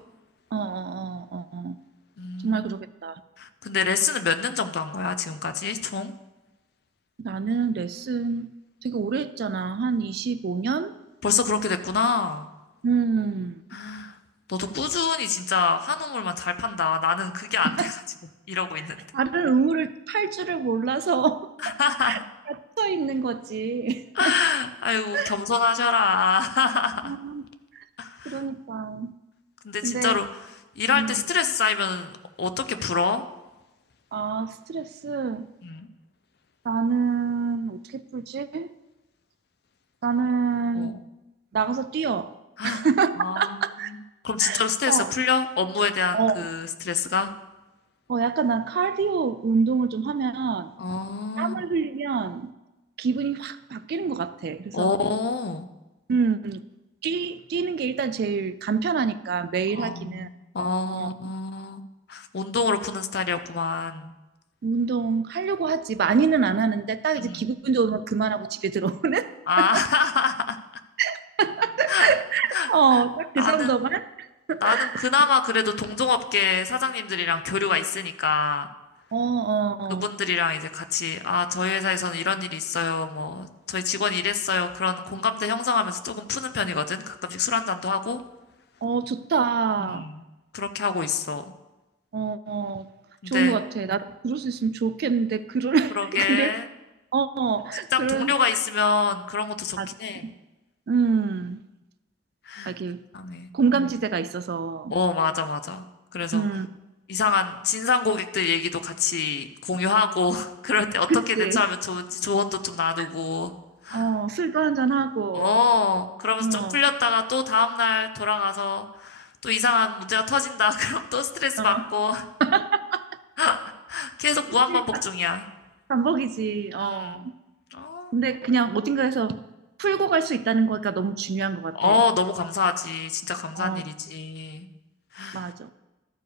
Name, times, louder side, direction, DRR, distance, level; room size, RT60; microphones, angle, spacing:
voice 1, 0.5-1.8 2.4-3.2 7.2-8.5 8.8-10.9 12.8-13.6 17.6-17.9 19.1-21.7 22.0-22.2 22.5-24.4 25.1-25.3 27.0-27.4 28.3-29.1 29.8-30.2 30.9-31.2 34.1-35.5 36.7-38.7 40.0-40.9 41.5-42.3 42.6-43.9 44.4-44.6 44.9-45.1 46.1-46.5 48.1-50.7 51.4-52.5 53.0-54.9 56.1-56.6 57.0-60.3 60.9-61.1 64.6-69.3 69.6-69.8 71.0-75.1 79.1-80.1 88.8-90.1 92.1-92.9 93.3-96.5 97.1-98.3 99.8-99.9 100.2-100.3 100.9-101.6 102.7-103.0 103.5-104.9 106.3-106.7 111.1-111.6 113.0-113.1 113.9-115.6 116.4-116.8 121.6-121.8 122.4-123.0 124.7-125.0 125.9-127.3 128.1-129.4 129.8-132.0 133.6-133.8 135.3-135.7, right 5 dB, 55° right, 15 dB, 0.3 m, -25 dB
voice 2, 2.2-2.6 3.4-6.1 11.2-12.5 13.7-14.1 14.5-18.0 18.5-19.0 21.6-22.2 24.2-27.2 28.0-28.4 29.6-30.3 30.8-33.2 35.6-35.9 40.7-41.0 42.6-42.8 43.2-43.6 43.9-44.0 44.2-47.3 50.8-51.6 54.7-55.7 59.7-61.8 62.1-64.1 67.2-67.5 69.5-70.6 71.9-72.1 72.5-72.7 73.4-73.7 74.6-78.7 80.0-88.2 89.8-90.2 90.5-91.4 93.2-93.5 96.0-96.6 97.9-100.3 102.5-102.7 103.1-103.5 104.9-105.9 106.1-106.5 107.1-113.5 113.8-114.1 115.3-122.2 123.4-123.6 123.9-125.4 126.8-127.2 127.7-128.1 131.8-134.7 135.1-135.5, left 5 dB, 60° left, 12 dB, 0.5 m, -25 dB
13.0 x 4.6 x 4.9 m, 1.0 s
head